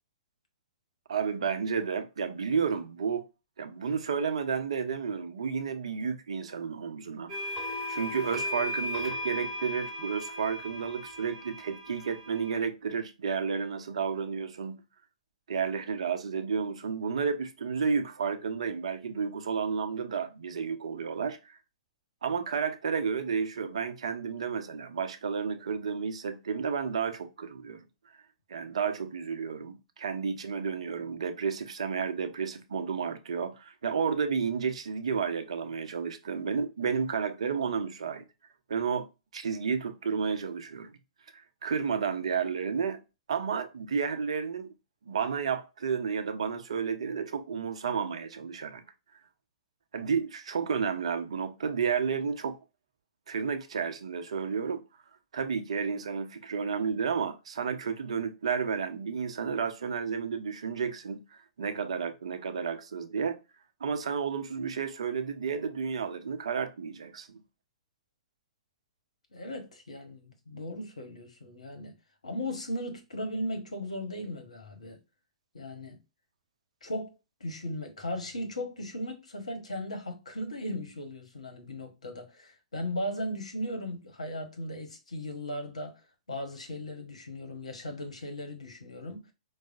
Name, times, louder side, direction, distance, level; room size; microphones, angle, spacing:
voice 1, 1.1-3.3 3.6-7.3 7.9-14.8 15.5-21.6 22.2-27.8 28.5-38.3 38.7-41.0 41.6-43.0 43.3-44.7 45.1-48.8 49.9-52.6 53.3-54.8 55.3-61.2 61.6-63.4 63.8-67.4, right 6 dB, 60° right, 0.6 m, -31 dB
sound 1, 7.3-12.6, left 1 dB, 15° left, 1.8 m, -36 dB
voice 2, 69.3-71.9 72.2-75.0 75.5-76.0 76.8-89.3, left 1 dB, 75° left, 0.9 m, -37 dB
4.7 x 2.0 x 2.5 m
figure-of-eight pair, 110°, 4 cm